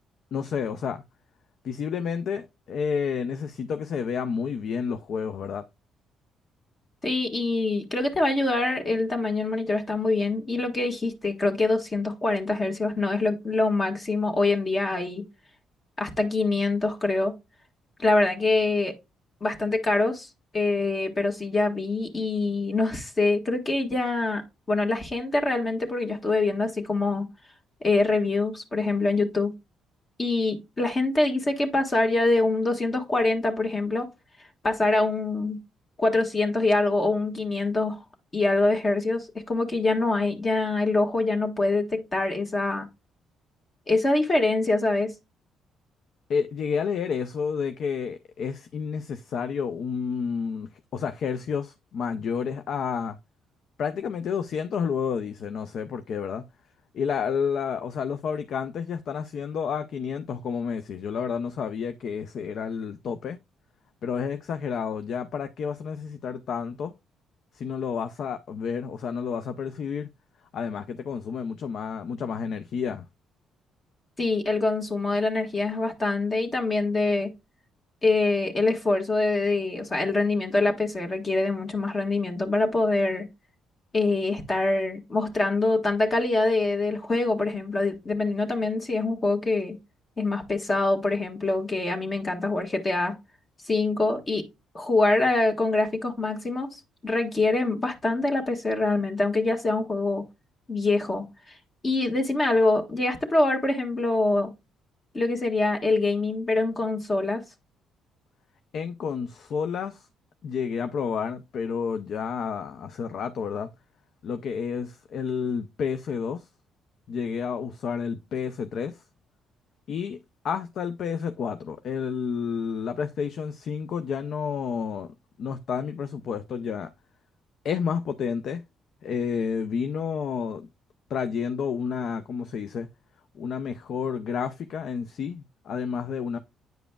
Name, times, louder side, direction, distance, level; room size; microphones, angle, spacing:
voice 1, 0.3-1.0 1.6-5.7 46.3-53.2 53.8-56.4 56.9-63.4 64.0-66.9 67.5-70.1 70.5-73.0 108.7-110.1 110.4-113.7 114.2-116.5 117.1-119.0 119.9-120.2 120.4-125.1 125.4-126.9 127.6-128.6 129.0-130.7 131.1-132.9 133.3-136.4, left 6 dB, 65° left, 0.5 m, -30 dB
voice 2, 7.0-15.2 16.0-17.3 18.0-18.9 19.4-20.3 20.5-27.3 27.8-29.5 30.2-34.1 34.6-35.6 36.0-38.0 38.3-42.9 43.9-45.1 74.2-77.3 78.0-83.3 83.9-89.8 90.2-93.2 93.7-94.4 94.7-100.2 100.7-101.2 101.8-104.5 105.1-107.4, left 2 dB, 35° left, 1.6 m, -24 dB
9.1 x 5.0 x 2.3 m
supercardioid pair, 60°, 0 cm